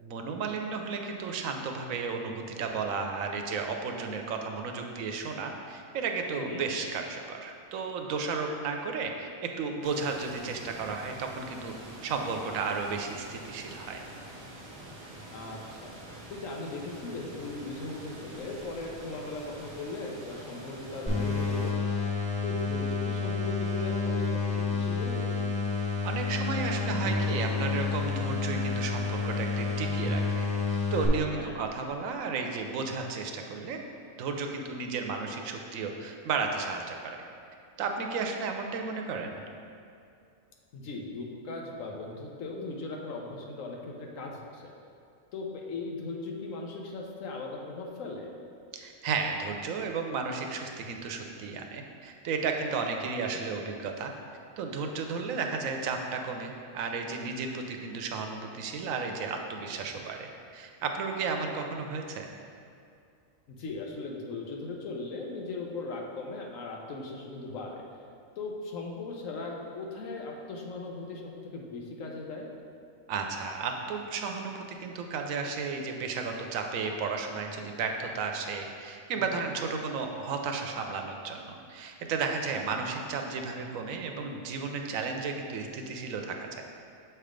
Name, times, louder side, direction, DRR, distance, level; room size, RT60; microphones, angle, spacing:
voice 1, 0.0-11.7 12.0-14.0 26.0-33.8 34.2-37.2 37.8-39.4 48.7-54.1 54.6-62.3 73.1-86.6, right 4 dB, 75° right, 3 dB, 1.0 m, -33 dB
sound 1, 9.8-21.7, right 1 dB, 40° right, 0.7 m, -46 dB
voice 2, 15.3-15.9 16.3-22.0 22.4-25.4 31.3-31.7 40.7-44.7 45.3-48.3 52.9-53.4 63.5-67.8 68.4-72.5 79.2-79.5, left 3 dB, 70° left, 0 dB, 1.1 m, -38 dB
sound 2, 21.1-31.1, left 4 dB, 10° left, 0.4 m, -29 dB
6.6 x 3.4 x 5.0 m, 2.5 s
omnidirectional pair, 1.5 m